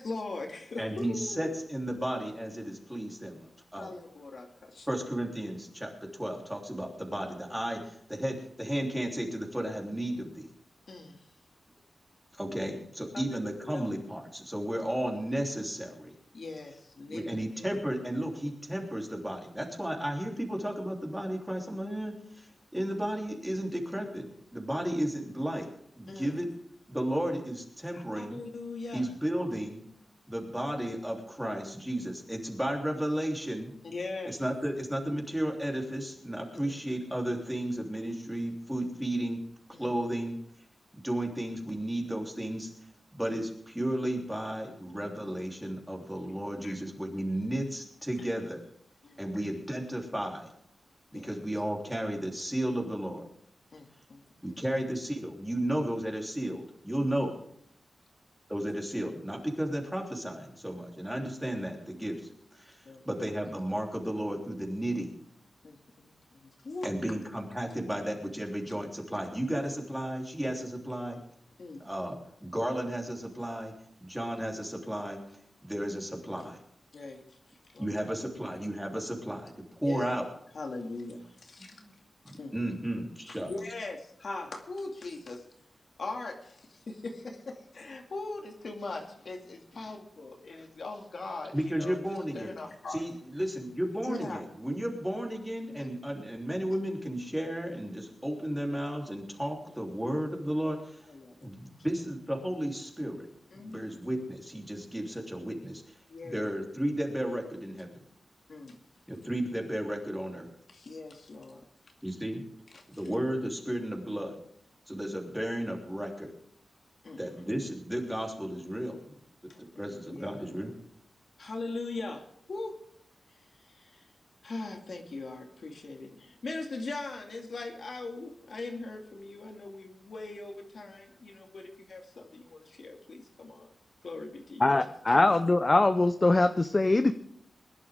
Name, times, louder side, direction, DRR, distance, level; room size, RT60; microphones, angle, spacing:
voice 1, 0.0-1.6 3.8-4.9 10.9-11.2 13.1-13.9 16.3-17.3 26.1-26.4 27.9-29.1 29.3-29.6 33.8-34.4 36.5-36.8 39.7-39.9 43.3-43.4 46.6-46.7 49.0-49.2 51.1-51.3 53.7-54.6 62.8-63.1 65.6-67.1 71.6-71.8 76.9-77.4 77.7-78.0 79.8-80.1 80.5-81.9 82.4-82.5 83.3-85.4 86.0-92.0 92.3-93.0 94.0-94.4 95.8-95.9 101.1-101.5 103.5-104.0 106.1-106.6 108.5-108.8 110.7-111.6 112.7-113.2 117.0-117.2 119.5-120.3 121.4-122.8 123.6-124.1 124.4-133.7 134.0-135.3, left 3 dB, 60° left, 3 dB, 2.4 m, -41 dB
voice 2, 0.8-3.9 4.9-10.5 12.4-16.1 17.1-25.7 26.0-26.5 26.9-28.4 28.9-29.8 30.3-33.7 34.2-39.4 39.8-40.4 40.9-42.7 43.1-48.6 49.2-50.5 51.1-53.2 54.4-57.3 58.5-65.1 66.8-71.2 71.8-73.7 74.0-75.2 75.6-76.6 77.8-80.3 81.8-81.9 82.2-83.5 91.5-92.5 92.9-101.0 101.4-103.3 103.5-105.8 106.3-107.9 109.1-110.5 112.0-112.4 112.9-114.4 114.9-116.3 117.2-119.0 119.6-120.7, right 1 dB, 5° right, 1 dB, 3.3 m, -33 dB
voice 3, 134.6-137.1, left 2 dB, 30° left, 10 dB, 0.6 m, -23 dB
21.0 x 11.5 x 3.6 m, 0.70 s
wide cardioid pair, 85°, 0 cm